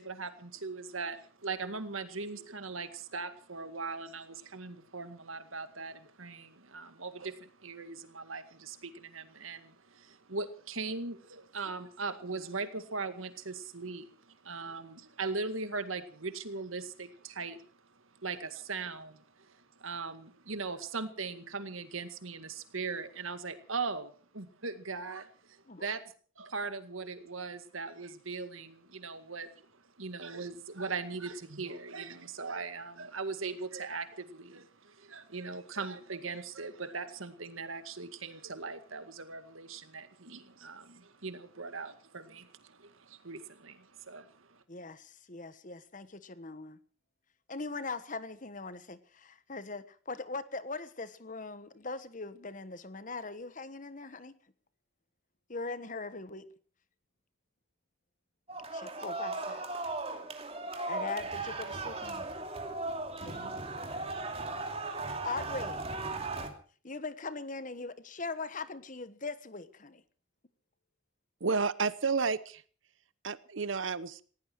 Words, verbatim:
What happened too is that, like, I remember my dreams kind of like stopped for a while, and I was coming before him a lot about that and praying um, over different areas of my life and just speaking to him. And what came um, up was right before I went to sleep. Um, I literally heard like ritualistic type, like a sound, um, you know, of something coming against me in the spirit. And I was like, oh, God, that's part of what it was that was veiling, you know, what, you know, was what I needed to hear, you know. So I, um, I was able to actively, you know, come up against it. But that's something that actually came to life. That was a revelation that he, um, you know, brought out for me recently. So yes, yes, yes. Thank you, Jamila. Anyone else have anything they want to say? What, what, the, what is this room? Those of you who've been in this room, Annette, are you hanging in there, honey? You're in here every week. Annette, did you go to sleep? Audrey, you've been coming in and you share what happened to you this week, honey. Well, I feel like, I, you know, I was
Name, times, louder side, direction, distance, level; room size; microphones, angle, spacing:
voice 1, 0.0-26.0 26.4-44.6, right 4 dB, 90° right, 2.0 m, -40 dB
voice 2, 44.7-46.8 47.5-54.4 55.5-56.5 58.7-59.7 60.9-62.2 63.2-63.6 65.2-65.8 66.8-70.0, left 3 dB, 40° left, 1.2 m, -41 dB
sound 1, 58.5-66.5, right 3 dB, 30° right, 2.6 m, -37 dB
voice 3, 71.4-72.6 73.2-74.2, right 5 dB, 70° right, 0.9 m, -31 dB
19.0 x 16.5 x 4.6 m
head